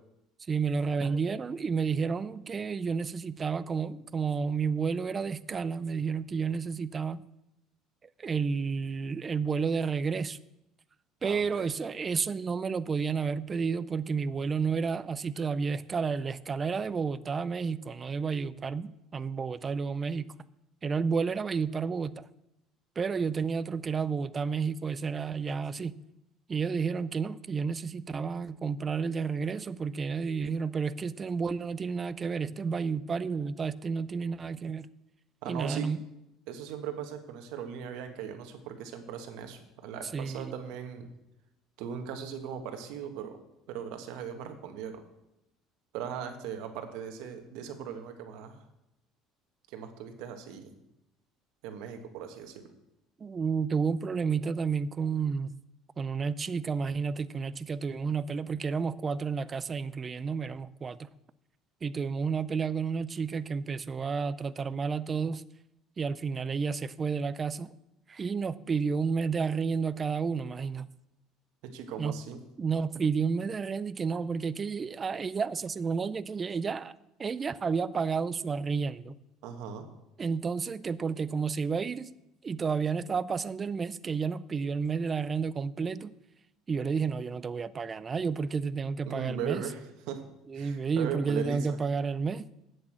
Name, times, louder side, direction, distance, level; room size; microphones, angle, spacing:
voice 1, 0.5-7.2 8.2-10.4 11.2-20.3 20.8-22.3 23.0-26.0 26.5-34.9 35.5-36.0 40.1-40.6 53.2-55.5 56.0-61.1 61.8-65.4 66.0-67.7 68.1-70.9 72.0-72.2 72.6-76.9 77.2-79.1 80.2-82.1 82.4-86.2 86.7-89.6 90.5-92.5, right 5 dB, 20° right, 0.4 m, -31 dB
voice 2, 11.2-11.7 35.4-35.9 36.5-41.1 41.8-43.4 43.7-45.0 45.9-48.6 49.7-50.7 51.6-52.7 71.6-72.4 79.4-79.8 89.1-89.8 90.1-90.2 90.5-91.8, right 8 dB, 75° right, 1.5 m, -38 dB
8.5 x 7.9 x 7.6 m
cardioid pair, 155°, 0 cm